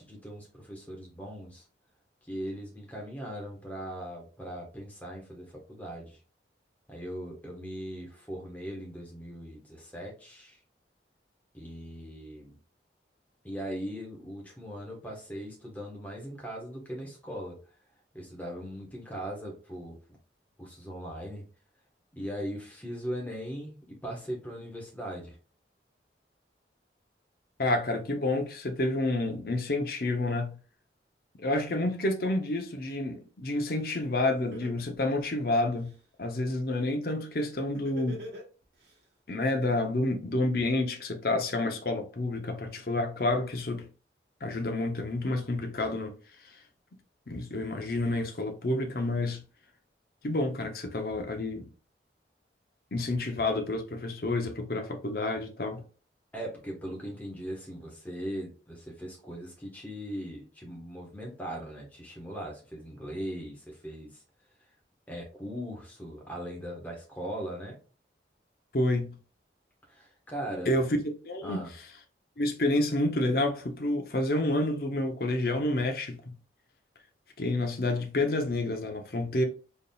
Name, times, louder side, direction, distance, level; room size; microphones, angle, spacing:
voice 1, 0.0-1.6 2.2-6.2 6.9-10.6 11.5-12.6 13.4-17.6 18.1-20.0 20.6-21.4 22.1-25.4 56.3-64.2 65.1-67.7 69.9-70.8 71.4-71.7, equal, 10° left, 1.1 m, -39 dB
voice 2, 27.6-30.6 31.4-35.9 36.2-38.3 39.3-43.9 44.4-46.2 47.3-49.4 50.2-51.7 52.9-55.8 68.7-69.2 70.7-71.7 72.4-76.3 77.4-79.4, left 2 dB, 55° left, 0.7 m, -29 dB
Laughter, 34.5-36.0 37.7-38.9, equal, 75° right, 1.4 m, -43 dB
3.9 x 3.6 x 2.3 m
head